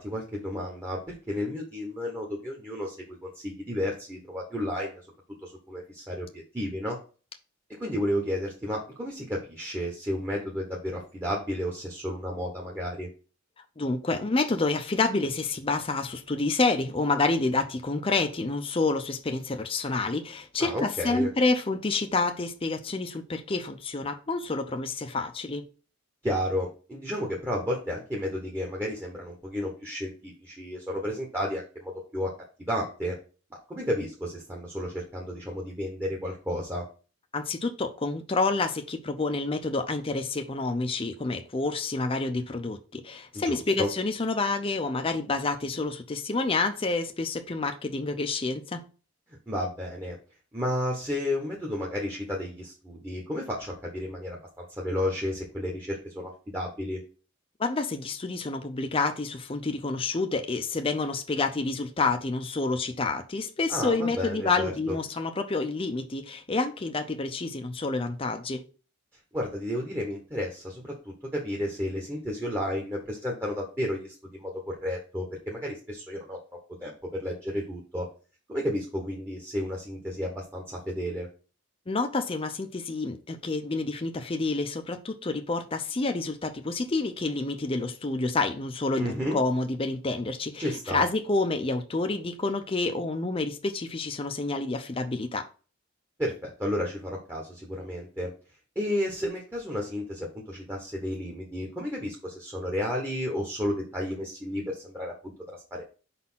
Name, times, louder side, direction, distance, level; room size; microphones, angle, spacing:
voice 1, 0.0-5.1 5.4-7.0 7.7-13.1 20.6-21.3 26.2-32.3 32.7-33.1 33.7-36.8 43.3-43.9 49.5-50.2 50.5-57.0 63.7-65.0 69.3-76.4 76.8-78.1 78.5-81.3 89.0-89.4 90.6-91.1 96.2-98.3 98.7-105.8, left 1 dB, 10° right, 1.0 m, -32 dB
voice 2, 13.8-25.6 37.3-48.8 57.6-68.6 81.9-95.5, left 3 dB, 25° left, 0.6 m, -28 dB
5.3 x 4.2 x 5.5 m
head